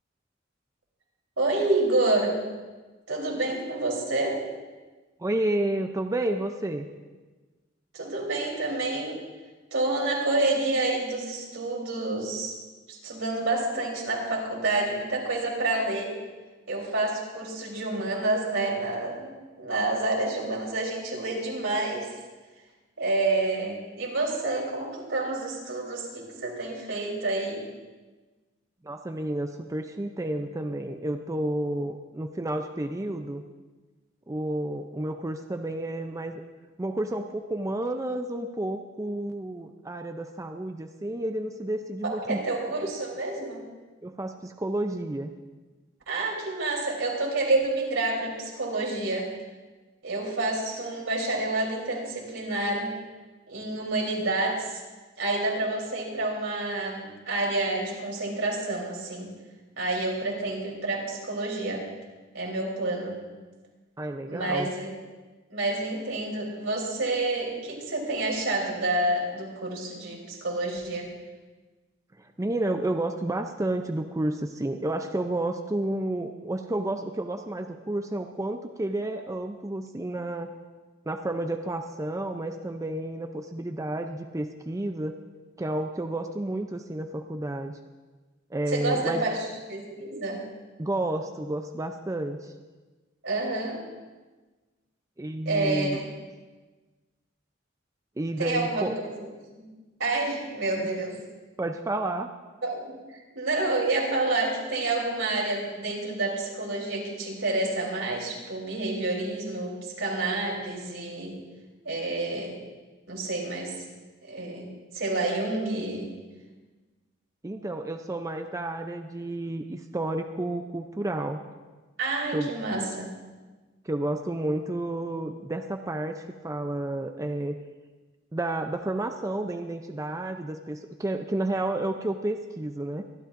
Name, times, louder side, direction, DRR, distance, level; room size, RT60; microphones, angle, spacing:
voice 1, 1.4-2.4 3.1-4.4 7.9-9.2 9.7-12.6 12.9-16.1 16.7-22.1 23.0-27.6 42.0-43.6 46.1-49.3 50.0-52.9 53.5-54.8 55.2-59.3 59.8-61.8 62.3-63.2 64.2-64.9 65.5-71.1 88.7-89.4 89.7-90.4 93.2-93.8 95.5-96.1 98.4-99.3 99.6-99.7 100.0-101.2 102.6-111.3 111.9-112.5 113.1-113.7 114.2-114.7 114.9-116.2 122.0-123.1, right 2 dB, 80° right, -2 dB, 3.6 m, -28 dB
voice 2, 5.2-6.9 28.8-33.4 34.3-36.4 36.8-42.4 44.0-45.3 64.0-64.7 72.2-80.5 81.1-85.2 85.6-87.7 88.5-89.2 90.8-92.5 95.2-96.0 98.2-98.9 100.8-100.9 101.6-102.3 117.4-121.4 122.3-122.5 123.8-127.6 128.3-133.0, right 1 dB, 15° right, 5 dB, 0.5 m, -31 dB
24.5 x 12.0 x 2.6 m, 1.3 s
head